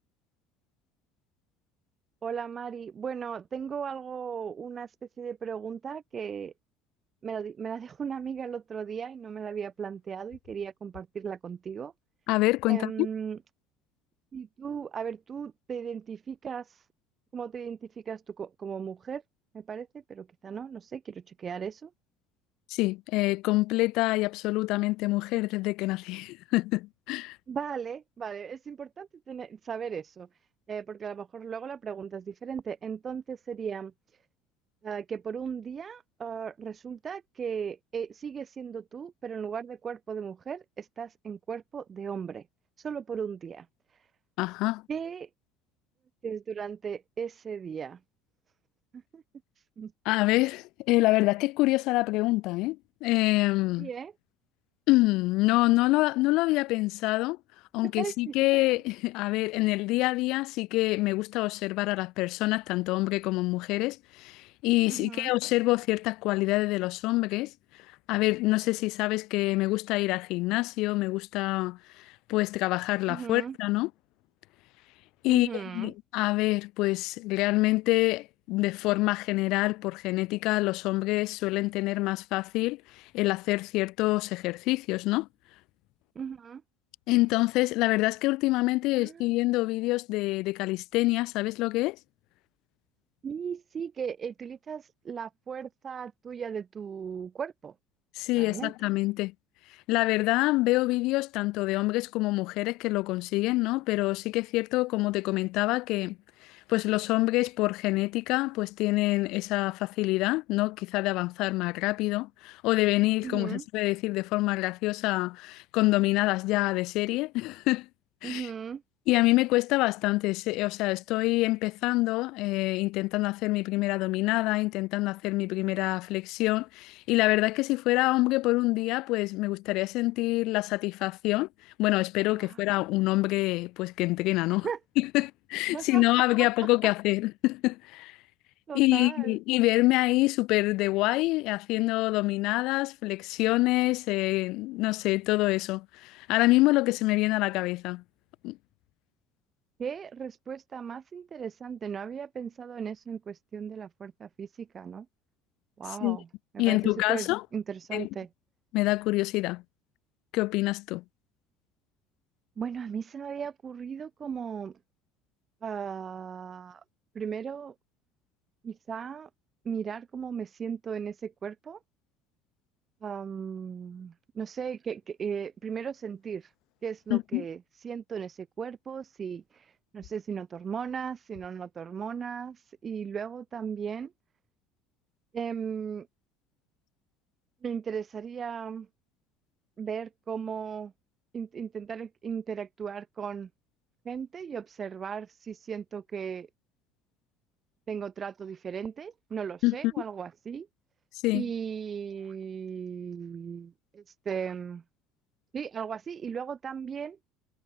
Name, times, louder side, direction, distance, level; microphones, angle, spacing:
voice 1, 2.2-6.5 7.2-11.9 12.7-13.4 14.3-16.9 17.3-19.2 19.5-21.9 27.5-30.3 30.7-33.9 34.8-42.5 42.8-43.7 43.9-44.1 44.9-45.3 46.2-48.0 48.9-49.2 49.6-49.9 53.8-54.1 57.8-58.6 64.8-65.3 73.1-73.6 75.3-75.9 86.1-86.6 88.9-89.3 93.2-97.7 98.4-98.7 113.2-113.6 118.2-118.8 132.4-132.7 134.6-134.8 135.7-136.0 136.4-136.5 138.7-139.4 149.8-155.1 155.8-156.3 156.5-158.3 162.6-164.8 165.6-166.8 167.1-167.7 168.6-169.3 169.6-171.8 173.0-176.5 176.8-184.1 185.3-186.1 187.6-188.9 189.8-190.9 191.3-193.5 194.0-196.5 197.9-200.7 201.3-204.8 205.5-207.2, right 7 dB, 25° right, 3.0 m, -37 dB
voice 2, 12.3-12.9 22.7-27.4 44.4-44.8 50.0-53.9 54.9-57.4 57.7-67.5 68.1-71.8 72.3-73.9 75.2-82.8 83.1-85.3 87.1-92.0 98.2-99.3 99.9-106.2 106.5-117.9 118.2-118.5 119.1-131.5 131.8-134.7 135.0-138.2 138.7-148.0 148.4-148.6 156.0-156.2 156.6-157.4 157.9-158.1 158.7-159.6 160.3-161.0 177.1-177.4 199.6-199.8 201.2-201.4, left 20 dB, 60° left, 1.1 m, -26 dB
cardioid pair, 155°, 0 cm